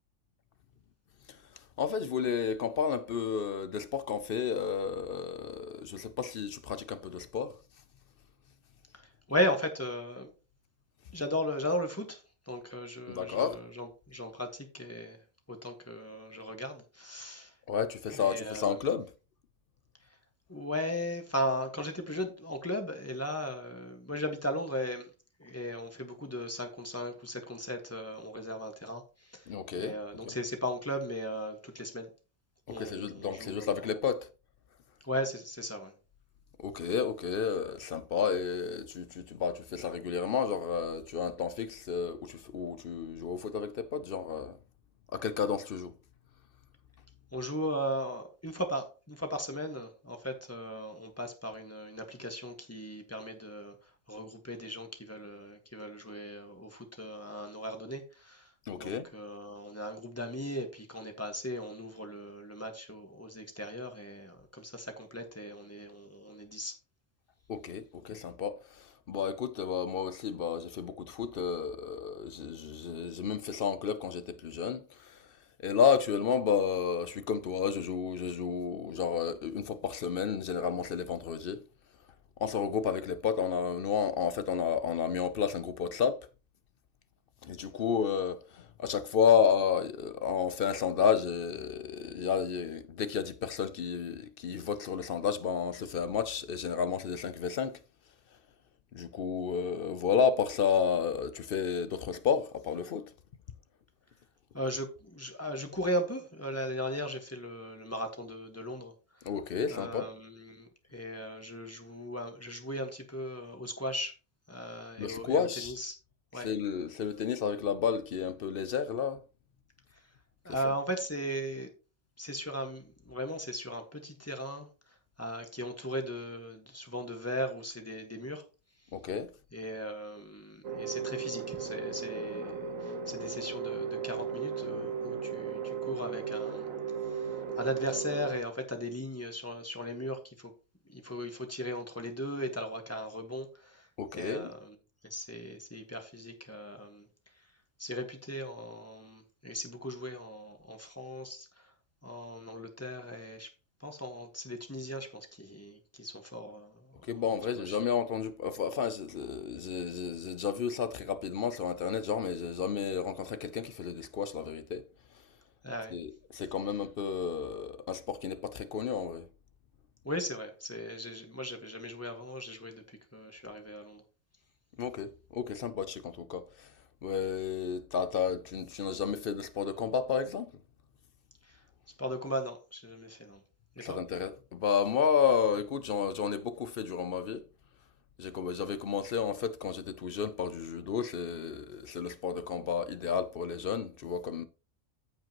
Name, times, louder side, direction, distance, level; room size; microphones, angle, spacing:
voice 1, 1.8-7.6 13.1-13.6 17.7-19.1 29.5-30.0 30.3-30.4 32.7-34.3 36.6-44.6 45.1-45.9 58.7-59.1 67.5-75.2 75.6-81.6 82.4-86.2 87.4-97.8 98.9-103.0 109.2-110.1 115.0-115.7 116.3-119.2 128.9-129.3 144.0-144.5 157.1-164.8 165.9-169.3 174.8-176.7 177.0-180.5 183.8-187.4 188.2-194.4, left 7 dB, 55° left, 0.7 m, -31 dB
voice 2, 8.9-10.3 11.1-15.2 15.5-17.5 18.1-18.8 20.0-20.1 20.5-25.1 25.4-32.1 32.7-33.9 35.0-35.9 47.3-66.7 104.5-109.3 109.7-114.1 114.5-115.9 116.3-116.5 119.9-120.0 120.4-121.7 122.2-128.4 129.5-136.7 137.0-140.5 140.9-144.8 145.0-147.1 147.8-151.7 152.0-153.5 153.8-157.8 165.6-165.9 170.0-174.0 181.4-181.6 182.0-183.4 183.7-184.0, equal, 10° left, 1.4 m, -37 dB
sound 1, 130.6-138.4, right 6 dB, 80° right, 1.4 m, -36 dB
14.5 x 5.0 x 3.0 m
omnidirectional pair, 1.4 m